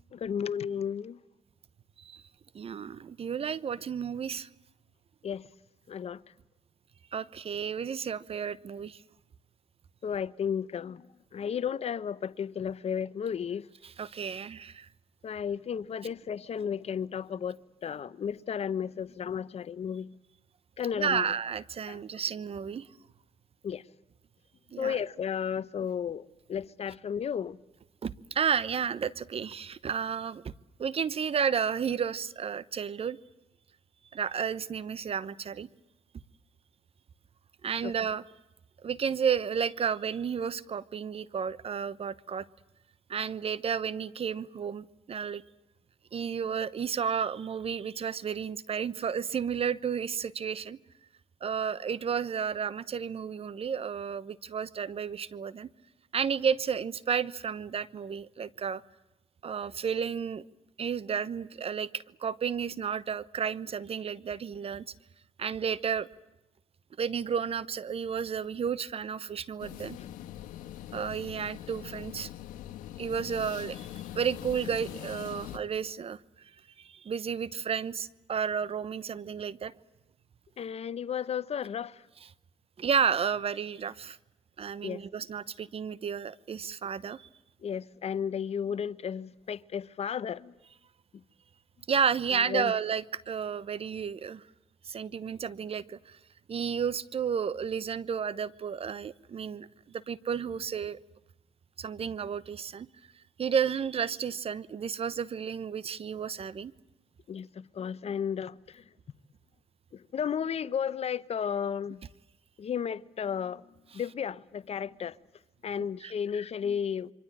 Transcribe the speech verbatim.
Good morning. Yeah. Do you like watching movies? Yes, a lot. Okay, which is your favorite movie? So I think uh, I don't have a particular favorite movies. Okay. So I think for this session we can talk about uh, Mister and Missus Ramachari movie, Kannada movie. Yeah, it's an interesting movie. Yes. So Yeah. yes. Uh, so let's start from you. Ah, yeah, that's okay. Uh, we can see that uh, hero's uh, childhood. Ra- uh, his name is Ramachari, and Okay. uh, we can say like uh, when he was copying, he got uh, got caught, and later when he came home, uh, like he wa- he saw a movie which was very inspiring for similar to his situation. Uh, it was a Ramachari movie only, uh, which was done by Vishnuvardhan, and he gets uh, inspired from that movie. Like uh, uh, feeling is doesn't uh, like copying is not a crime, something like that. He learns, and later when he grown up, so he was a huge fan of Vishnuvardhan. Uh, he had two friends. He was a like, very cool guy, uh, always uh, busy with friends or uh, roaming, something like that. And he was also rough. Yeah, uh, very rough. I mean, he was Yes. not speaking with your, his father. Yes, and you wouldn't respect his father. Yeah, he had a When like uh, very uh, sentiment, something like uh, he used to listen to other. po- Uh, I mean, the people who say something about his son. He doesn't trust his son. This was the feeling which he was having. yes, of course, and uh, the movie goes like um he met uh, Divya, the character, and she initially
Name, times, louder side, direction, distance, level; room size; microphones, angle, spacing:
voice 1, 0.1-1.2 5.2-5.4 5.9-6.2 10.0-11.0 11.3-13.6 15.2-20.1 20.8-21.3 21.9-22.0 23.6-23.8 24.8-26.2 26.5-27.6 37.8-37.9 80.6-81.9 84.8-85.0 87.6-90.5 92.5-92.7 107.3-107.5 107.7-108.8 110.1-112.0 112.6-113.6 113.9-115.1 115.6-117.1, left 7 dB, 50° left, 0.9 m, -33 dB
voice 2, 2.5-4.5 7.1-9.0 13.8-14.9 16.0-16.1 20.9-22.9 24.7-25.0 28.0-30.5 30.8-33.2 34.1-35.7 37.6-38.2 38.8-42.4 43.1-45.4 46.1-50.8 51.4-55.7 56.1-58.8 59.4-60.4 60.8-64.9 65.4-66.1 67.0-70.0 70.9-72.3 73.0-73.9 74.1-76.2 76.8-79.7 82.2-82.3 82.8-84.2 84.6-87.3 91.9-94.4 94.8-96.2 96.5-101.0 101.8-102.9 103.4-106.7 113.9-114.0 116.0-116.1, right 7 dB, 45° right, 1.0 m, -32 dB
sound 1, 69.6-75.6, left 12 dB, 90° left, 1.4 m, -42 dB
27.0 x 24.5 x 9.0 m
cardioid pair, 80°, 13 cm